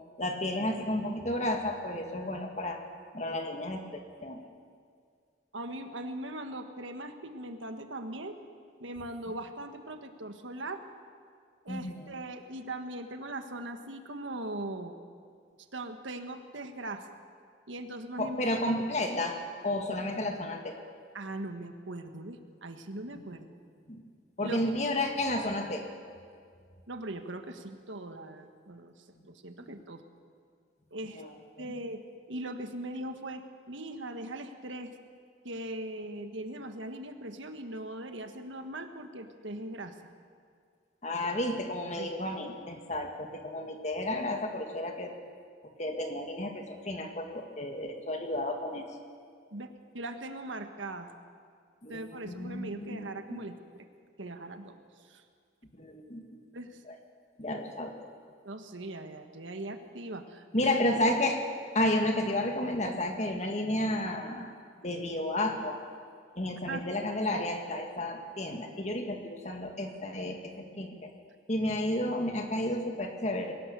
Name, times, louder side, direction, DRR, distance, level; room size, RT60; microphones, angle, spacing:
voice 1, 0.2-2.8 3.1-3.8 4.2-4.4 11.7-12.1 18.2-20.8 23.1-23.2 23.9-24.0 24.4-25.9 29.6-29.7 31.2-31.3 31.7-31.8 41.0-45.1 45.8-48.9 51.8-53.4 55.7-56.4 56.9-57.0 57.4-58.0 60.5-61.4 61.7-64.5 64.8-65.8 66.4-71.1 71.5-73.5, left 1 dB, 35° left, 4 dB, 1.9 m, -32 dB
voice 2, 5.5-8.4 8.8-10.8 11.6-15.0 15.7-17.0 17.7-18.6 21.1-23.5 24.4-24.6 26.9-28.9 29.3-30.0 30.9-31.2 31.6-32.0 32.3-34.9 35.4-39.9 42.0-42.1 49.5-51.1 51.9-53.8 54.2-54.7 55.0-55.2 56.5-56.8 58.4-60.7 66.7-66.8, right 1 dB, 80° right, 6 dB, 1.6 m, -40 dB
22.0 x 18.0 x 6.9 m, 2.1 s
head